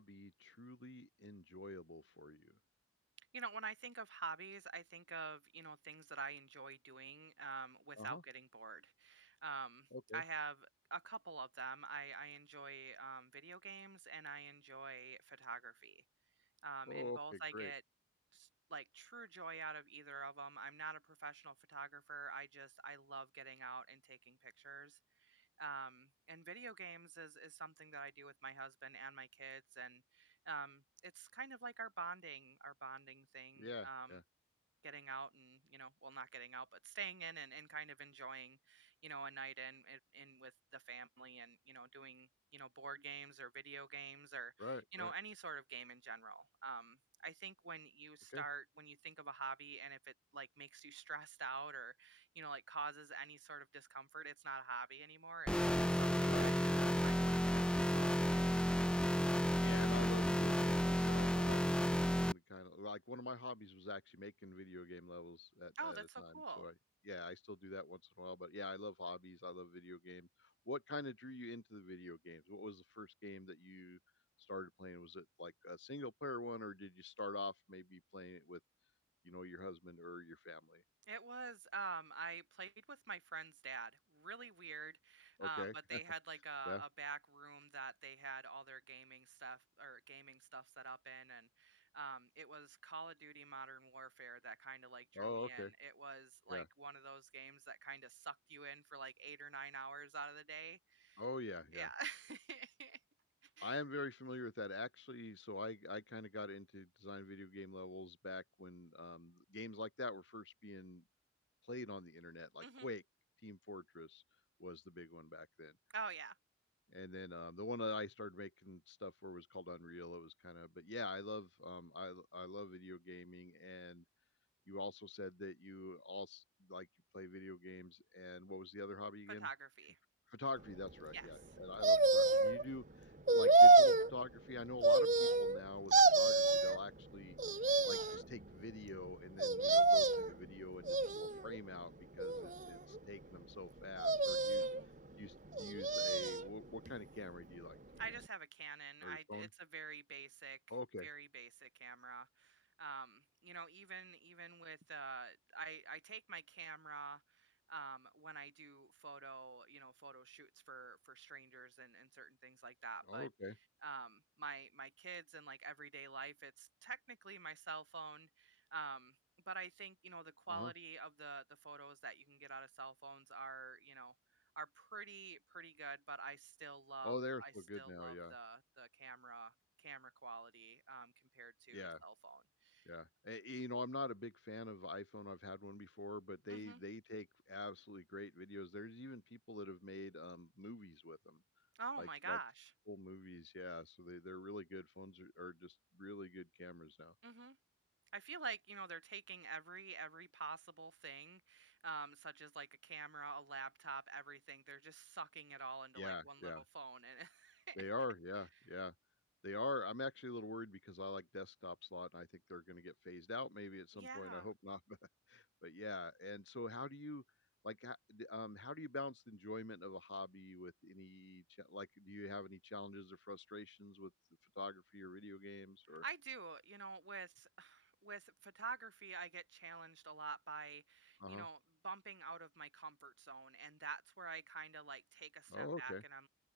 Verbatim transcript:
Be truly enjoyable for you? You know, when I think of hobbies, I think of, you know, things that I enjoy doing um, Uh-huh. without getting bored. Um, I Okay. have a couple of them. I, I enjoy um, video games and I enjoy photography. Um, in Oh, both, okay, I great. get s- like true joy out of either of them. I'm not a professional photographer. I just, I love getting out and taking pictures. Um, and video games is is something that I do with my husband and my kids, and um, it's kind of like our bonding our bonding thing. Yeah, yeah. Um, getting out and you know, well, not getting out, but staying in and, and kind of enjoying, you know, a night in, in in with the family, and you know, doing you know board games or video games or Right, you know right. any sort of game in general. Um, I think when you Okay. start when you think of a hobby and if it like makes you stressed out or you know like causes any sort of discomfort, it's not a hobby anymore. It's just something that I do because I want to do. Yeah, and I love video games as well. Um, we kinda like, one of my hobbies was actually making video game levels at Oh, at a that's so time, so cool. I yeah, I still do that once in a while, but yeah, I love hobbies, I love video games. What kinda drew you into the video games? What was the first game that you started playing? Was it, like, a single player one, or did you start off maybe playing it with, you know, your husband or your family? It was, um, I played with my friend's dad. Really weird, um, Okay. but they had like a, Yeah. a back room that they had all their gaming stuff or gaming stuff set up in, and um, it was Call of Duty Modern Warfare that kind of like drew Oh, me okay. in. It was Yeah. like one of those games that kind of sucked you in for like eight or nine hours out of the day. Oh, yeah, yeah. Yeah. I am very familiar with that actually. So I I kind of got into design video game levels back when um, games like that were first being played on the internet, like hmm Quake, Team Fortress was the big one back then. Oh yeah. And then um, the one that I started making stuff for was called Unreal. It was kind of, but yeah, I love um, I l- I love video gaming. And you also said that you also like you play video games. And what was the other hobby again? Photography. Photography, that's right, yeah, Yes. and I love photography. You do, like, digital photography? I know a lot of people now with photography, they'll actually, like, just take video and then, you know, go through the video and just pull a frame out because it it's taking them so fast, or do you do you s use a what what kinda camera do you like to I just use? have a Canon. Or your I phone? it's a very basic, Okay. very basic camera. Um, you know, even even with uh I I take my camera um when I do photo, you know, photo shoots for for strangers and and certain things like that. But Okay. um my my kids and like everyday life, it's technically my cell phone. Um but I think, you know, the Uh-huh. quality of the the photos that you can get out of cell phones are, you know, are pretty pretty good, but I still Oh, love they're I so good still now, love yeah. the the camera camera quality um compared to the Yeah. cell phone. Yeah, eh, you know, I'm not a big fan of iPhone. I've had one before, but they Mhm. they take absolutely great videos. There's even people that have made um movies with them, Oh like my like gosh. full movies. Yeah, so they they're really good. Phones are, are just really good cameras now. Mhm. I feel like, you know, they're taking every every possible thing, um, such as like a camera, a laptop, everything. They're just sucking it all into like Yeah, one yeah, little phone and they are. Yeah, yeah, they are. I'm actually a little worried because I like desktop slot, and I think they're going to get phased out maybe at some point. I yeah. hope not, but but yeah. And so, how do you like? How, d- um, how do you balance the enjoyment of a hobby with any cha- like? Do you have any challenges or frustrations with the photography or video games or? I do, you know, with with photography, I get challenged a lot by, Uh you huh. know, bumping out of my comfort zone, and that's where I kind of like take a step Oh, back okay. and I'm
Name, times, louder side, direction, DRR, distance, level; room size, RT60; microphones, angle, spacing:
voice 1, 0.0-2.5 8.0-8.2 9.9-10.2 16.9-17.7 33.6-34.2 44.6-45.1 48.3-48.4 56.2-56.9 59.6-66.7 67.0-74.0 74.5-78.6 79.2-80.8 85.4-86.0 86.7-86.8 95.2-95.7 96.5-96.7 101.2-101.9 103.6-111.0 111.7-113.0 113.4-114.2 114.6-115.7 116.9-124.0 124.7-126.9 127.1-129.5 130.3-137.4 137.9-144.7 145.2-147.8 149.0-149.5 150.7-151.1 163.1-163.5 170.5-170.7 177.0-178.3 181.7-182.0 182.9-191.4 192.0-192.4 192.9-197.1 206.0-206.6 207.8-208.9 209.4-215.0 215.3-217.2 217.6-224.1 224.6-226.0 231.2-231.5 235.5-236.0, left 2 dB, 70° left, 7.2 m, -46 dB
voice 2, 3.3-16.0 16.6-17.8 18.3-34.2 34.8-42.3 42.5-58.5 65.7-66.6 81.1-101.2 101.7-103.0 103.6-103.7 112.6-112.9 115.9-116.4 129.4-130.0 131.1-131.3 144.6-144.9 148.0-150.6 151.0-163.3 163.8-169.2 169.5-174.1 174.6-179.5 179.8-182.9 186.5-186.8 191.8-192.7 197.2-197.6 198.1-207.8 213.9-214.5 226.0-231.6 231.8-236.3, right 4 dB, 70° right, 5.1 m, -48 dB
sound 1, 55.5-62.3, equal, 5° left, 1.4 m, -33 dB
sound 2, 131.8-132.6 133.3-134.1 134.8-135.6 135.9-136.8 137.4-138.2 139.4-140.3 140.9-141.6 142.2-143.0 144.0-144.8 145.5-146.5 146.9-147.0, right 3 dB, 40° right, 1.6 m, -29 dB
open air
head